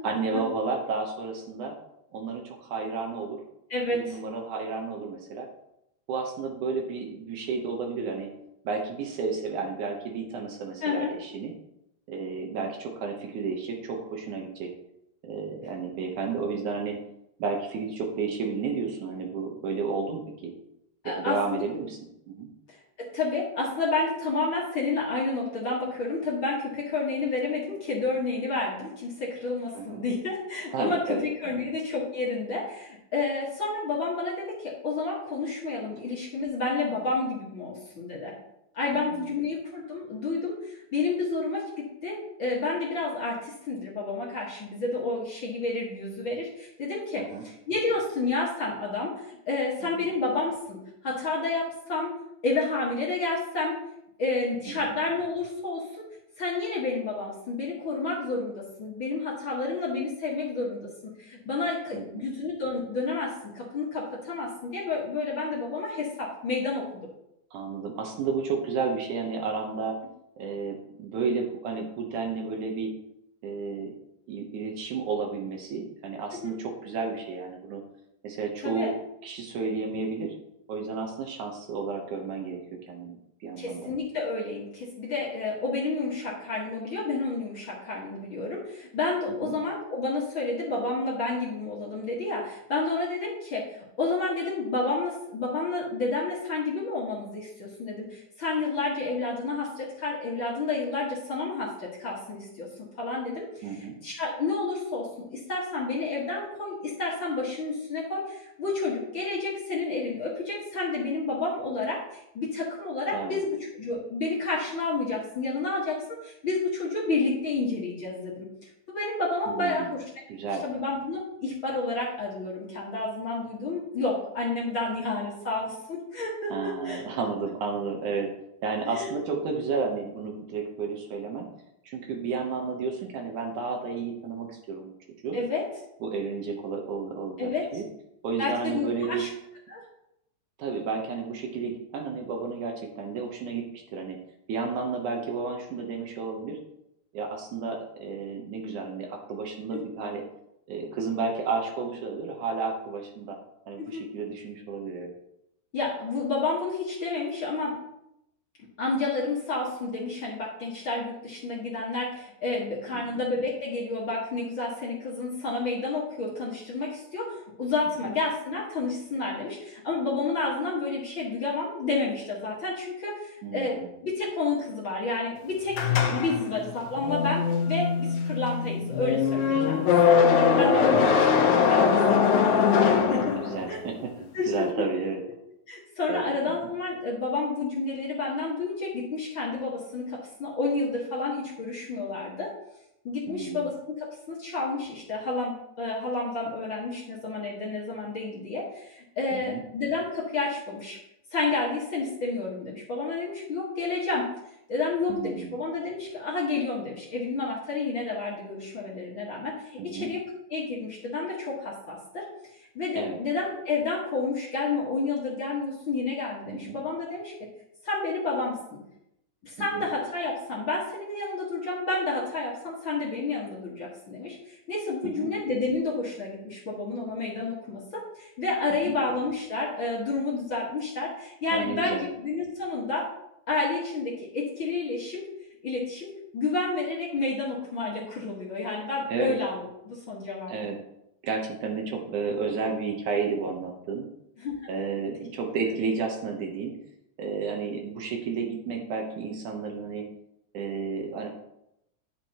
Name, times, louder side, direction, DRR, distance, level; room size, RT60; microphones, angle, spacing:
voice 1, 0.0-1.7 2.1-3.4 3.9-5.5 6.1-8.3 8.6-11.5 12.1-14.7 15.2-17.0 17.4-20.5 21.1-22.0 22.3-22.5 29.7-30.0 30.7-31.3 31.6-31.7 38.9-39.4 47.2-47.4 49.8-50.1 54.8-54.9 61.9-62.2 67.5-70.0 70.4-72.9 73.4-73.9 74.3-77.8 78.2-78.9 79.2-80.3 80.7-82.6 82.9-83.9 89.4-89.5 103.6-104.0 113.1-113.4 119.5-119.9 120.3-120.6 126.5-128.3 128.6-131.5 131.9-134.9 135.2-135.4 136.0-137.8 138.2-139.2 140.6-144.2 144.5-146.6 147.1-150.2 150.7-153.4 153.7-155.1 163.1-163.2 173.4-173.9 178.8-178.9 180.9-181.1 183.4-184.1 184.5-185.2 186.1-186.2 193.3-193.7 199.3-199.6 205.1-205.6 209.8-210.1 212.9-213.2 216.5-216.8 219.6-219.9 225.0-225.3 231.5-232.1 239.1-239.3 240.5-240.8 241.2-244.1 244.7-246.7 247.2-250.1 250.5-251.3, right 5 dB, 70° right, 2 dB, 2.4 m, -32 dB
voice 2, 3.7-4.2 10.8-11.1 21.0-21.6 22.7-38.3 38.7-52.1 52.4-53.8 54.2-56.1 56.4-66.9 76.3-76.6 78.6-78.9 83.6-102.7 103.0-120.0 120.6-127.0 128.8-129.1 135.3-135.7 137.4-137.7 138.4-139.3 139.7-139.8 149.7-149.8 153.8-154.0 155.7-157.8 158.8-180.2 180.6-183.4 183.7-184.9 185.7-192.5 193.0-201.0 201.3-204.3 204.7-210.2 210.5-212.3 212.5-217.5 217.8-218.8 219.4-233.1 233.5-235.2 235.6-240.6 244.4-244.7, left 3 dB, 45° left, -5 dB, 1.9 m, -30 dB
sound 1, 175.7-183.8, left 6 dB, 75° left, 1.9 m, -22 dB
11.0 x 6.4 x 2.9 m, 0.82 s
omnidirectional pair, 3.8 m